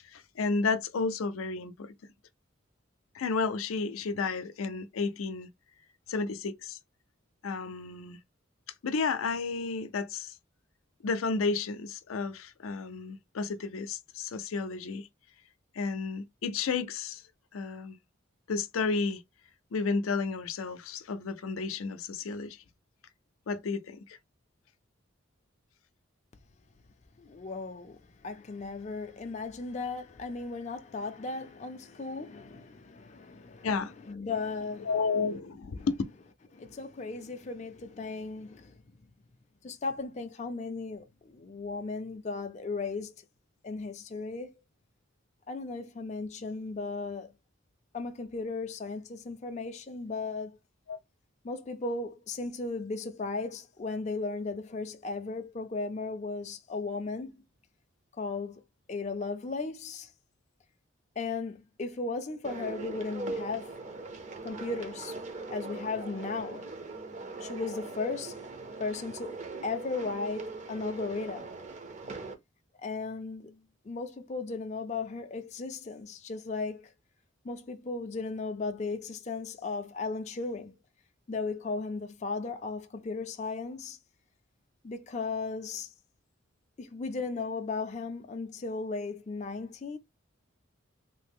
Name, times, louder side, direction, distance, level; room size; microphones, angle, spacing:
voice 1, 0.0-1.9 3.1-5.5 6.1-6.8 7.4-8.2 8.8-10.4 11.0-15.1 15.7-17.2 17.5-18.0 18.5-19.2 19.7-22.6 23.5-24.2 33.6-33.9 34.8-36.1 50.9-51.0, left 4 dB, 90° left, 0.5 m, -32 dB
voice 2, 27.2-33.7 34.0-34.9 35.8-35.9 36.5-38.8 39.6-43.1 43.6-44.5 45.5-47.3 47.9-50.6 51.4-57.3 58.2-58.6 58.9-60.1 61.2-63.8 64.4-65.2 65.5-66.7 67.4-68.4 68.8-71.5 72.8-76.9 77.4-80.7 81.3-84.0 84.8-85.9 86.8-90.0, left 3 dB, 35° left, 0.4 m, -36 dB
sound 1, 62.4-72.3, right 3 dB, 35° right, 0.6 m, -40 dB
3.2 x 2.0 x 3.4 m
head